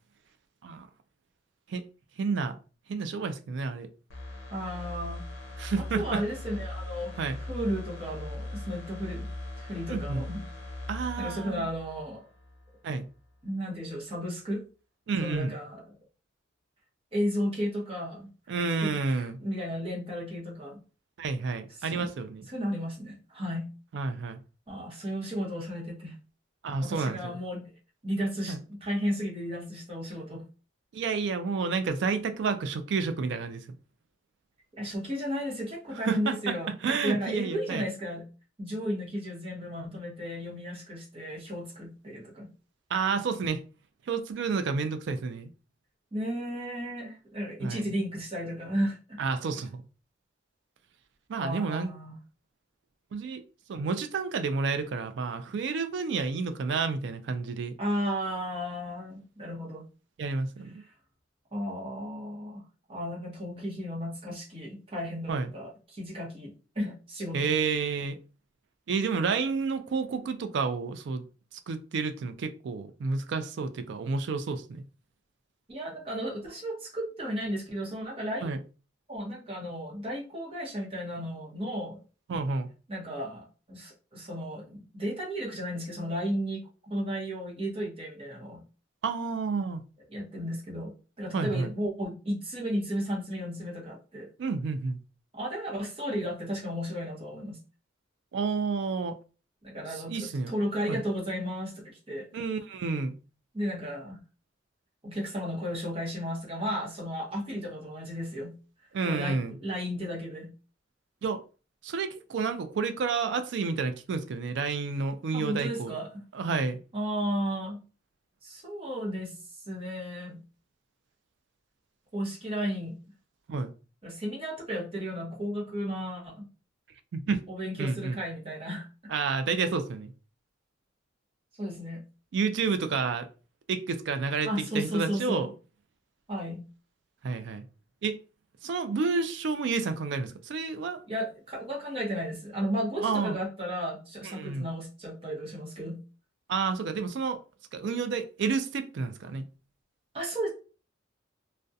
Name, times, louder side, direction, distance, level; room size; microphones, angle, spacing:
voice 1, 2.2-2.6 2.9-3.9 5.6-6.2 7.2-7.4 9.9-10.2 10.9-11.7 12.8-13.1 15.1-15.5 18.5-19.4 21.2-22.5 23.9-24.4 26.6-27.4 28.5-28.6 30.9-33.8 36.0-36.6 36.8-37.8 42.9-43.6 44.1-45.5 47.6-47.9 49.2-49.8 51.3-51.9 53.1-53.4 53.7-57.8 60.2-60.7 65.3-65.5 67.3-68.2 68.9-71.2 71.7-74.8 78.4-78.6 82.3-82.7 89.0-89.8 91.3-91.7 94.4-95.0 98.3-99.2 99.9-100.5 100.9-101.0 102.3-103.1 108.9-109.5 111.2-111.4 111.8-115.9 116.3-116.8 123.5-123.7 127.1-127.4 127.8-128.2 129.1-130.1 132.3-133.3 133.7-135.5 137.2-137.6 138.0-138.2 138.6-141.0 143.0-143.4 144.2-144.7 146.5-147.4 147.7-149.5, right 4 dB, 60° right, 0.3 m, -30 dB
sound 1, 4.1-12.8 13.1-13.2, left 2 dB, 60° left, 0.7 m, -40 dB
voice 2, 4.5-5.2 5.8-7.2 7.5-9.3 9.6-10.4 11.2-12.2 13.4-14.6 15.2-15.9 17.1-18.3 18.8-20.8 21.8-22.1 22.5-23.7 24.7-26.2 26.8-27.7 28.0-30.5 34.8-38.3 38.6-42.5 46.1-49.2 51.4-52.1 57.8-59.8 61.5-62.6 62.9-67.5 75.7-78.6 79.1-82.0 82.9-86.6 86.9-88.6 90.1-94.3 95.3-97.6 99.6-102.3 103.5-104.2 105.0-108.6 109.1-110.5 115.3-116.2 116.9-117.8 118.4-120.4 122.1-123.0 124.0-126.4 127.5-128.9 131.6-132.0 134.4-135.5 136.3-136.6 141.1-146.0 150.1-150.5, equal, 30° right, 0.8 m, -34 dB
2.3 x 2.1 x 2.6 m
head